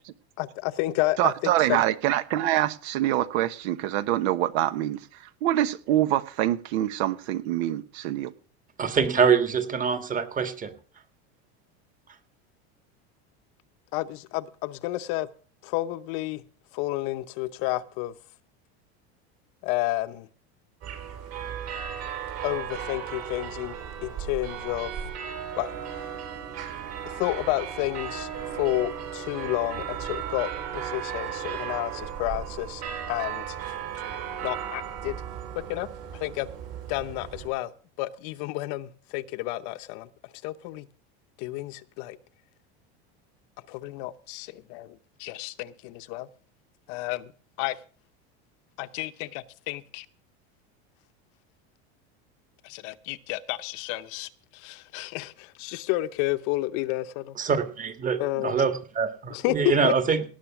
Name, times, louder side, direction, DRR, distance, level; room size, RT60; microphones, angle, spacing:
voice 1, 0.4-1.8 13.9-15.3 15.6-16.4 16.7-18.1 19.6-20.3 22.4-24.9 25.6-26.1 27.1-33.5 34.4-35.2 35.7-35.9 36.1-36.5 36.9-37.7 38.0-40.1 40.4-40.9 41.4-42.2 43.7-46.3 46.9-47.3 47.6-47.8 48.8-50.1 52.6-57.4 58.2-58.6 59.3-59.9, left 17 dB, 60° left, 13 dB, 0.9 m, -31 dB
voice 2, 1.2-5.0 5.4-8.3, right 13 dB, 75° right, 14 dB, 1.1 m, -25 dB
voice 3, 8.8-10.7 57.4-60.2, right 6 dB, 25° right, 10 dB, 1.6 m, -24 dB
sound 1, 20.8-37.5, right 8 dB, 50° right, 5.0 m, -36 dB
18.0 x 6.8 x 6.0 m, 0.41 s
supercardioid pair, 125°, 33 cm